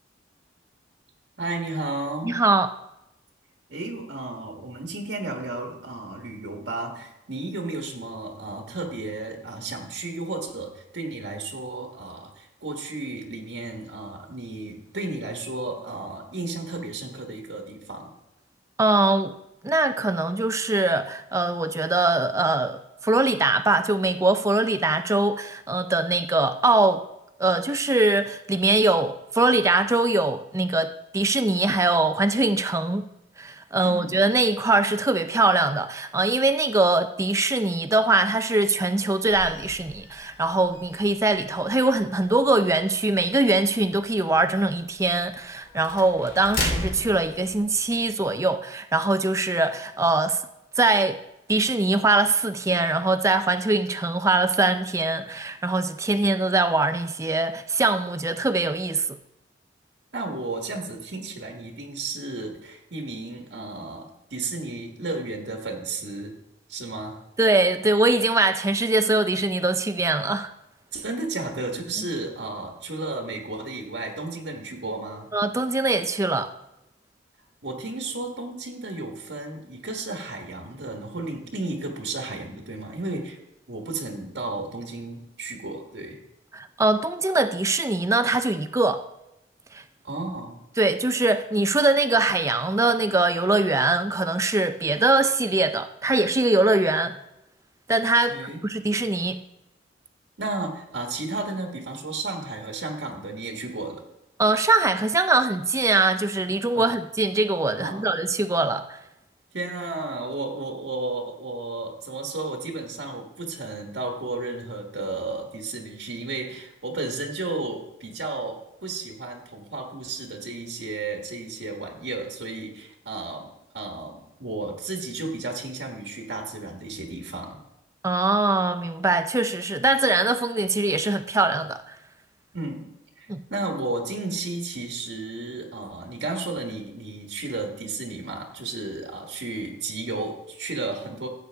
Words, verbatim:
嗨，你你好。好。诶，呃，我们今天聊聊呃旅游吧。你有没有什么呃特别呃想去，又或者对你来说呃过去里面呃你对你来说呃印象特别深刻的一个地方？嗯，那可能就是呃，我觉得呃，佛罗里达吧，就美国佛罗里达州呃的那个奥呃，就是里面有佛罗里达州有那个迪士尼，还有环球影城。嗯，我觉得那一块儿是特别漂亮的。呃，因为那个迪士尼的话，它是全球最大的迪士尼，然后你可以在里头，它有很很多个园区，每一个园区你都可以玩儿整整一天。然后我当时是去了一个星期左右，然后就是呃在迪士尼花了四天，然后在环球影城花了三天，然后就天天都在玩那些项目，觉得特别有意思。那我这样子听起来，你一定是一名呃迪士尼乐园的粉丝，是吗？对对，我已经把全世界所有迪士尼都去遍了。真的假的？就是呃除了美国的以外，东京的你去过吗？呃，东京的也去了。我听说东京的有分，一个是海洋的，然后另另一个不是海洋的，对吗？因为我不曾到东京去过，对。呃，东京的迪士尼呢，它就一个。哦，对，就是你说的那个海洋的那个游乐园，可能是别的系列的，它也是一个游乐园，但它不诶，是迪士尼。那啊、呃其他的呢？比方说上海和香港的，你也去过了。呃，上海和香港很近啊，就是离中国哦，很近，这个我很早就去过了。天啊，我我我我怎么说？我基本上我不曾到过任何的迪士尼去，因为我本身就比较不喜欢童话故事的这一些这一些玩意儿，所以呃呃，我自己就比较倾向于去大自然的一些地方。哦，明白，确实是，大自然的风景其实也是很漂亮的。嗯，嗯，那我近期其实呃，你刚刚说的你你去了迪士尼嘛，就是啊、呃去集邮，去了很多。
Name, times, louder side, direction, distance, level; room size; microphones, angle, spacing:
voice 1, 1.4-2.4 3.7-18.1 33.8-34.2 60.1-66.4 66.7-67.2 70.9-75.3 77.6-83.4 83.7-86.2 90.0-90.6 98.3-98.6 100.4-104.0 106.7-106.9 107.8-108.1 109.5-127.6 132.5-132.9 133.2-141.3, right 2 dB, 75° right, 1.4 m, -33 dB
voice 2, 2.2-2.7 18.8-19.4 19.6-27.0 27.4-33.1 33.4-50.4 50.8-51.2 51.5-59.2 67.4-70.5 75.3-76.5 86.5-89.0 89.7-89.8 90.8-97.1 97.9-99.4 104.4-109.0 128.0-132.0 133.3-133.4, right 2 dB, 15° right, 0.5 m, -22 dB
sound 1, 39.3-48.3, left 2 dB, 50° left, 2.1 m, -36 dB
15.0 x 8.2 x 3.5 m
head